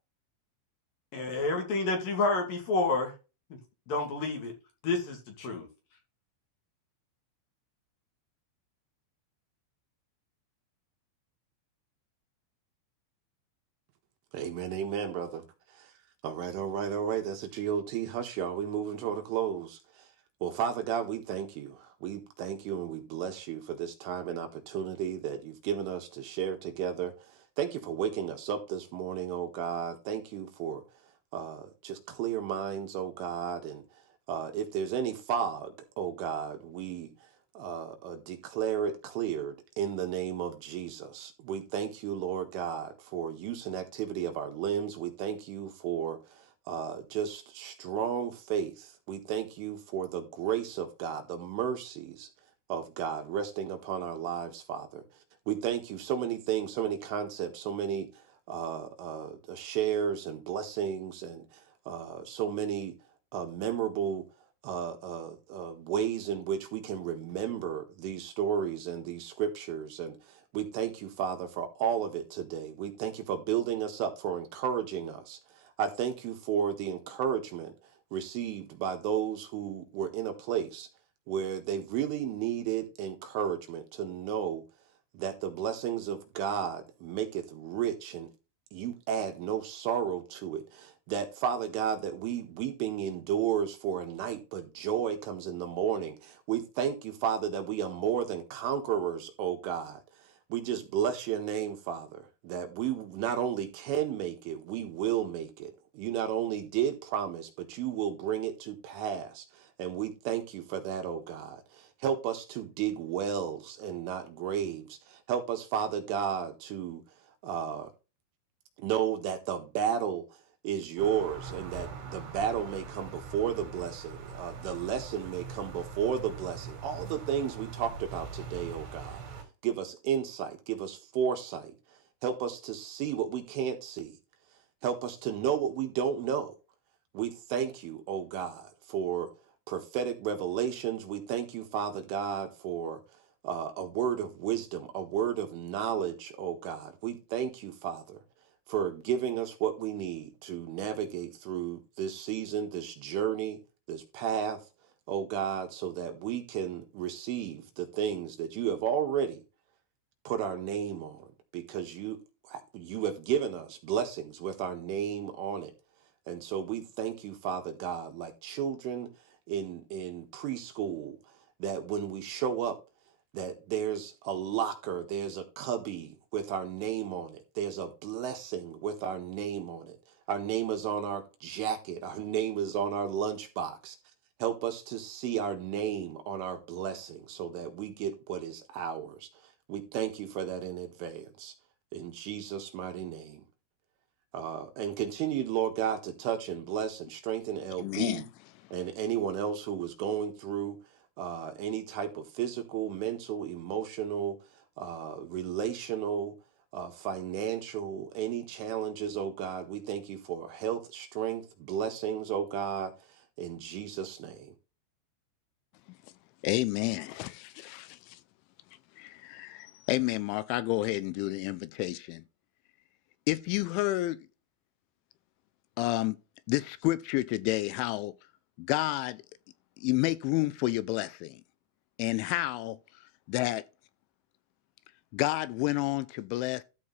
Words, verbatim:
And everything that you've heard before, don't believe it. This is the truth. Amen, amen, brother. All right, all right, all right. That's a G O T. Hush, y'all. We moving toward a close. Well, Father God, we thank you. We thank you and we bless you for this time and opportunity that you've given us to share together. Thank you for waking us up this morning, oh God. Thank you for uh, just clear minds, oh God. And uh, if there's any fog, oh God, we uh, uh, declare it cleared in the name of Jesus. We thank you, Lord God, for use and activity of our limbs. We thank you for uh, just strong faith. We thank you for the grace of God, the mercies of God resting upon our lives, Father. We thank you. So many things, so many concepts, so many uh, uh, shares and blessings, and uh, so many uh, memorable uh, uh, uh, ways in which we can remember these stories and these scriptures. And we thank you, Father, for all of it today. We thank you for building us up, for encouraging us. I thank you for the encouragement received by those who were in a place where they really needed encouragement to know that the blessings of God maketh rich and you add no sorrow to it. That, Father God, that we weeping endures for a night, but joy comes in the morning. We thank you, Father, that we are more than conquerors, oh God. We just bless your name, Father, that we not only can make it, we will make it. You not only did promise, but you will bring it to pass. And we thank you for that, oh God. Help us to dig wells and not graves. Help us, Father God, to uh, know that the battle is yours and that the battle may come before the blessing. Uh, the lesson may come before the blessing. All the things we talked about today, oh God. Give us insight. Give us foresight. Help us to see what we can't see. Help us to know what we don't know. We thank you, oh God, for prophetic revelations. We thank you, Father God, for uh, a word of wisdom, a word of knowledge, oh God. We thank you, Father, for giving us what we need to navigate through this season, this journey, this path, oh God, so that we can receive the things that you have already put our name on, because you you have given us blessings with our name on it. And so we thank you, Father God, like children in in preschool, that when we show up, that there's a locker, there's a cubby with our name on it. There's a blessing with our name on it. Our name is on our jacket. Our name is on our lunchbox. Help us to see our name on our blessing so that we get what is ours. We thank you for that in advance. In Jesus' mighty name. Uh, and continue, Lord God, to touch and bless and strengthen L B Amen. and anyone else who was going through uh, any type of physical, mental, emotional, uh, relational, uh, financial, any challenges, oh God. We thank you for health, strength, blessings, oh God, in Jesus' name. Amen. Amen, Mark. I'll go ahead and do the invitation. If you heard um, this scripture today, how God, you make room for your blessing, and how that God went on to bless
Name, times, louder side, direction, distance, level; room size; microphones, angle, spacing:
voice 1, 1.1-3.1 3.9-4.5 4.8-5.7, left 3 dB, 55° left, 3.5 m, -29 dB
voice 2, 14.3-15.4 15.7-15.9 16.2-20.1 20.4-30.8 31.3-33.8 34.3-37.1 37.6-52.3 52.7-55.0 55.5-58.1 58.5-62.9 63.3-64.2 64.6-77.7 78.1-80.9 81.3-84.6 85.1-88.3 88.7-117.0 117.4-117.9 118.8-120.3 120.6-129.2 129.6-131.7 132.2-134.2 134.8-136.6 137.1-139.3 139.7-143.0 143.4-148.2 148.7-153.6 153.9-154.6 155.1-159.4 160.3-162.2 162.4-165.7 166.3-169.1 169.5-171.2 171.6-172.8 173.3-180.0 180.3-184.0 184.4-189.3 189.7-191.5 191.9-193.4 194.3-198.3 198.7-200.8 201.2-204.4 204.8-206.4 206.7-212.9 213.4-214.6, right 9 dB, 80° right, 4.1 m, -33 dB
sound 1, 121.0-129.4, right 5 dB, 65° right, 4.6 m, -42 dB
voice 3, 197.8-198.2 216.4-218.2 219.0-222.2 223.3-224.2 225.8-226.2 226.5-228.1 228.6-229.2 229.8-231.4 232.0-232.8 233.3-233.6 235.1-236.6, left 18 dB, 85° left, 3.0 m, -30 dB
13.0 x 4.7 x 4.0 m
omnidirectional pair, 5.6 m